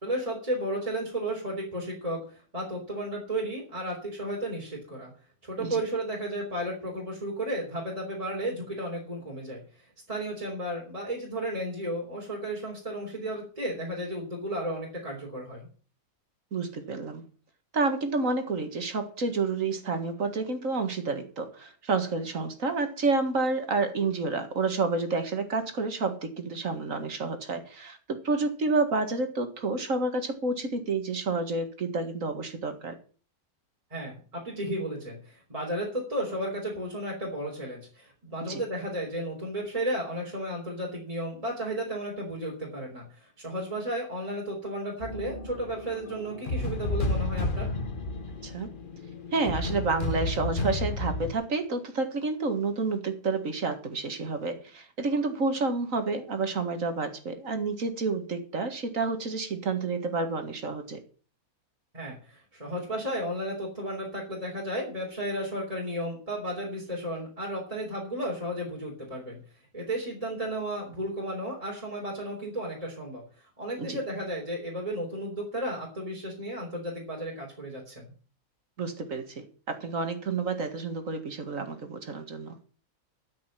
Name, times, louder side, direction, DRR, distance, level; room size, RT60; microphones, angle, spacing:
voice 1, 0.0-5.1 5.4-9.6 10.1-15.7 33.9-47.7 61.9-69.4 69.7-78.1, right 1 dB, 25° right, -2 dB, 3.6 m, -33 dB
voice 2, 16.5-17.2 17.7-32.9 38.4-38.6 48.4-48.7 49.3-61.0 73.8-74.0 78.8-82.5, right 3 dB, 60° right, 7 dB, 2.2 m, -29 dB
sound 1, 45.0-51.3, left 2 dB, 40° left, 1.3 m, -32 dB
13.5 x 6.2 x 7.4 m, 0.40 s
omnidirectional pair, 1.5 m